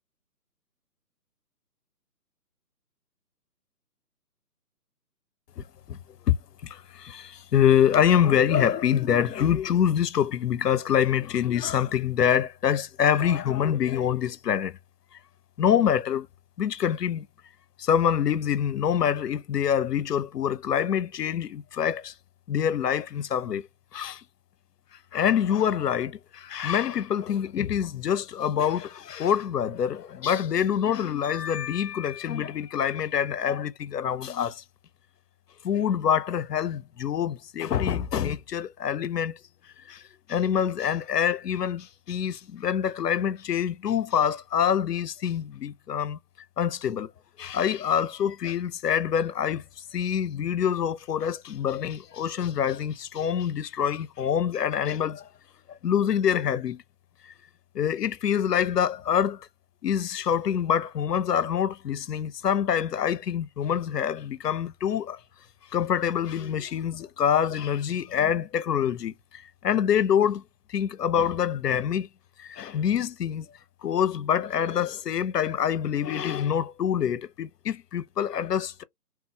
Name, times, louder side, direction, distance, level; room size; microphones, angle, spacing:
voice 1, 5.6-6.0 6.3-6.4 6.6-14.7 15.6-16.3 16.6-17.3 17.8-22.1 22.5-23.7 23.9-24.2 25.1-34.6 35.6-39.4 39.9-40.0 40.3-46.2 46.6-47.1 47.4-49.6 49.9-55.3 55.7-56.8 57.7-59.5 59.8-65.2 65.7-69.1 69.6-70.4 70.7-72.1 72.4-73.5 73.8-78.8, left 9 dB, 80° left, 0.6 m, -25 dB
3.0 x 2.3 x 3.3 m
figure-of-eight pair, 145°, 47 cm